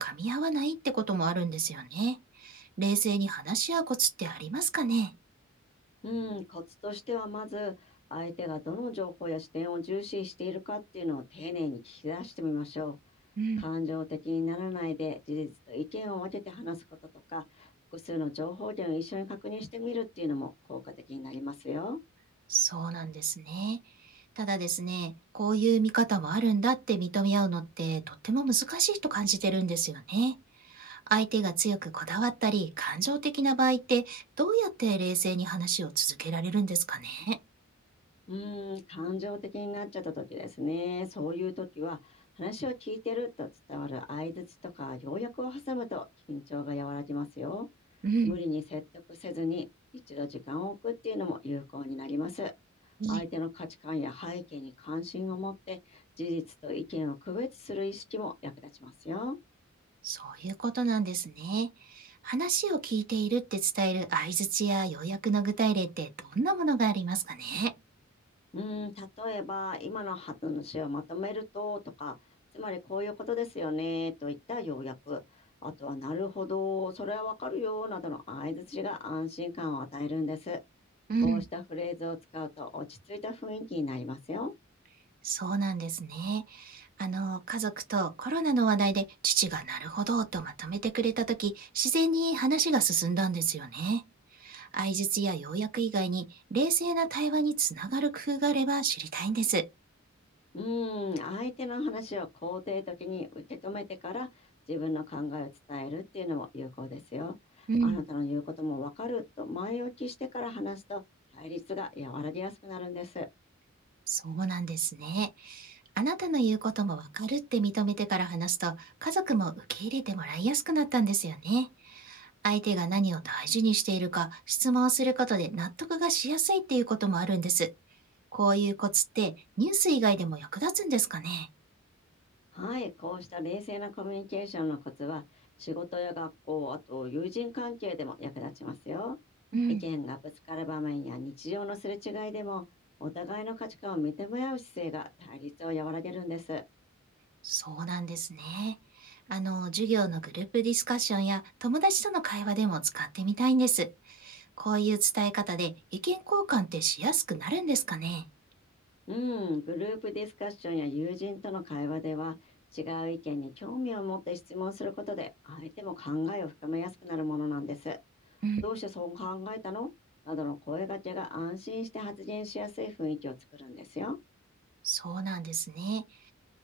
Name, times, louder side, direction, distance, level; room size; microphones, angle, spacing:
voice 1, 0.0-5.1 13.4-13.6 22.5-23.8 24.4-30.4 30.7-37.4 48.0-48.3 53.0-53.2 60.0-67.8 81.1-81.5 85.2-94.0 94.4-99.7 107.7-108.0 114.1-127.7 128.3-131.5 139.5-139.8 147.4-158.3 168.4-168.6 174.8-176.1, right 4 dB, 45° right, 0.5 m, -29 dB
voice 2, 6.0-7.7 8.1-13.0 13.6-16.8 17.3-20.8 21.1-22.0 38.3-44.4 44.8-47.7 48.2-48.8 49.1-49.6 50.1-52.5 53.1-58.5 58.8-59.4 68.5-72.1 72.5-75.2 75.6-80.6 81.2-84.5 100.5-104.3 104.7-111.0 111.3-113.3 132.5-135.2 135.6-139.2 139.8-140.2 140.5-142.6 143.0-146.6 159.1-162.4 162.7-168.0 168.6-169.9 170.2-174.2, left 3 dB, 30° left, 0.6 m, -35 dB
2.2 x 2.0 x 2.9 m
head